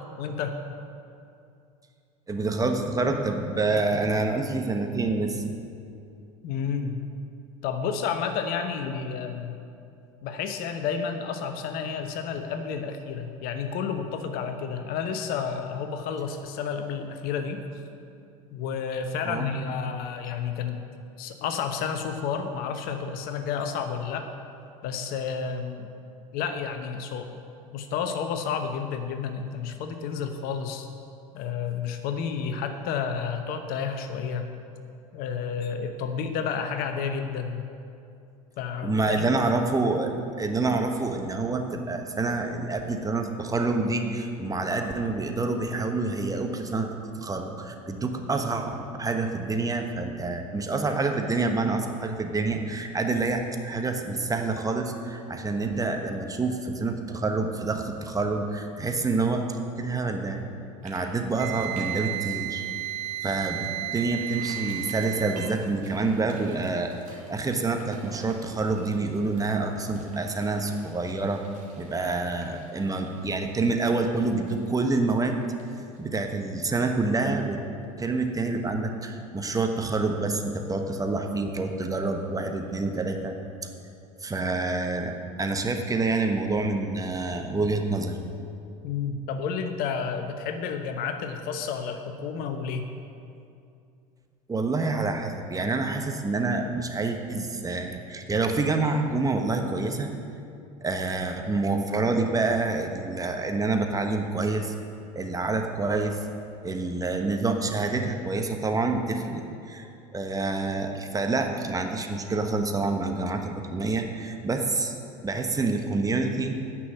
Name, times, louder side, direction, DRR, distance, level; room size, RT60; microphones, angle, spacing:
voice 1, 0.2-0.6 6.4-7.0 7.6-9.6 10.2-17.6 18.5-20.8 21.2-24.3 24.8-25.9 26.3-27.3 27.7-30.9 31.3-34.5 35.1-37.7 38.6-39.4 88.8-92.9, left 6 dB, 55° left, 7 dB, 1.0 m, -31 dB
voice 2, 2.3-5.5 19.2-19.5 38.8-59.4 59.8-60.4 60.8-62.6 63.2-71.4 71.8-75.4 76.0-77.6 78.0-83.3 84.2-88.2 94.5-100.1 100.8-104.7 105.1-106.2 106.6-109.9 110.1-115.0 115.2-116.6, right 3 dB, 20° right, 4 dB, 1.2 m, -27 dB
sound 1, 60.3-60.5 60.8-61.0 61.3-62.1 62.6-62.7 63.1-63.2 64.0-77.5 77.8-77.9, right 3 dB, 45° right, 2.6 m, -50 dB
Wind instrument woodwind instrument, 61.4-65.6, right 14 dB, 60° right, 0.4 m, -33 dB
9.7 x 6.2 x 8.5 m, 2.5 s
hypercardioid pair, 75°, 18 cm